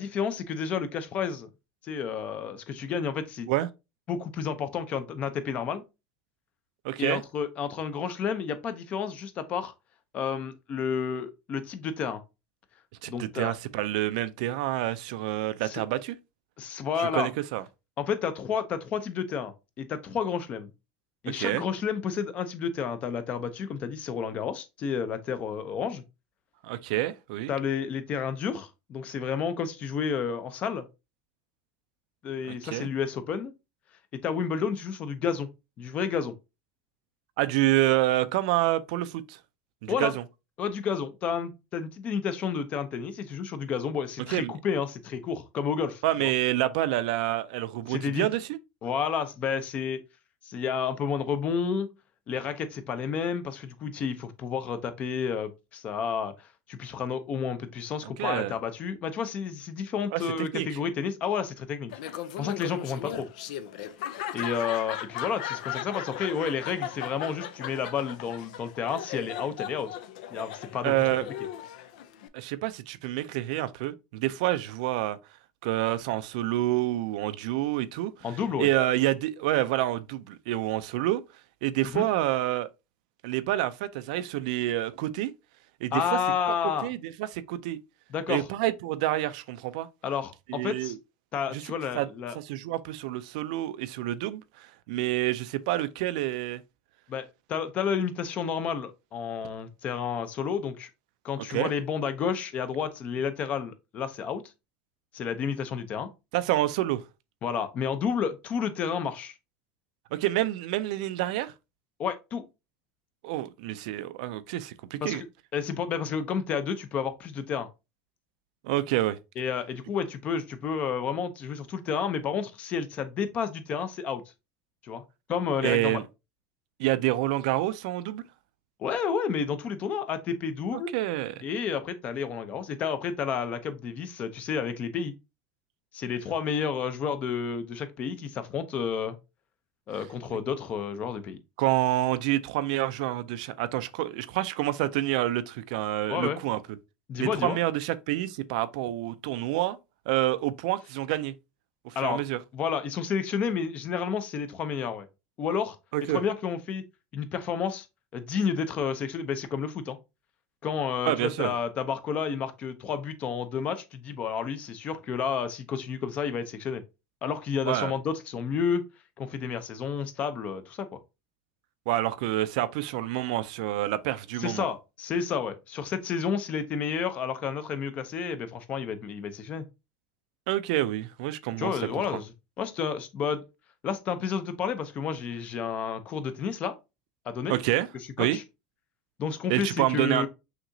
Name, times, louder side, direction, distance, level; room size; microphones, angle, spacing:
voice 1, 0.0-1.5 1.8-3.5 4.1-5.8 7.0-9.7 10.1-12.2 13.0-13.5 15.6-15.8 16.6-17.3 18.0-19.5 19.8-20.7 21.2-26.0 27.5-30.9 32.2-33.5 34.2-35.5 35.8-36.3 39.9-40.2 40.6-46.3 47.9-48.3 48.8-50.0 50.4-51.9 52.3-56.3 56.7-61.9 62.4-63.3 64.3-70.0 70.3-70.9 78.2-78.7 81.8-82.0 85.9-86.9 88.1-88.5 90.0-90.9 91.3-92.4 97.1-100.9 101.2-104.4 105.1-106.1 107.4-109.3 112.0-112.4 115.0-115.3 115.5-117.7 119.4-124.2 124.8-125.0 125.3-126.0 128.8-130.9 131.4-135.2 135.9-139.2 139.9-141.4 146.1-146.4 147.1-147.6 152.0-152.2 152.5-155.1 155.4-155.8 156.1-156.8 157.1-157.9 158.1-160.0 160.6-166.8 167.2-168.8 169.2-170.9 174.4-179.6 181.6-182.3 182.6-183.4 183.8-186.7 187.3-187.6 188.2-188.4 189.2-190.3, left 7 dB, 35° left, 0.6 m, -31 dB
voice 2, 6.8-7.2 13.0-16.1 17.0-17.6 21.4-21.6 26.6-27.5 32.5-32.9 37.4-39.4 39.8-40.2 44.3-44.5 46.0-48.5 58.2-58.5 60.1-60.7 70.8-71.2 72.3-75.2 75.6-78.1 78.6-81.2 81.6-82.7 83.2-85.3 85.8-86.0 86.8-87.8 88.3-89.9 90.5-91.0 91.5-91.6 91.9-92.1 92.3-96.6 101.4-101.7 106.3-107.0 110.1-111.5 113.2-115.2 118.6-119.2 125.6-126.0 126.8-128.2 130.7-131.4 141.6-146.6 147.2-149.8 150.1-151.3 151.8-152.4 155.9-156.2 161.0-161.5 167.7-167.9 171.9-174.7 180.5-181.7 182.1-182.2 187.5-187.9 188.2-188.4 189.5-190.3, right 15 dB, 75° right, 0.4 m, -28 dB
Laughter, 61.9-72.3, left 11 dB, 90° left, 0.5 m, -37 dB
5.8 x 2.9 x 2.6 m
cardioid pair, 150°, 4 cm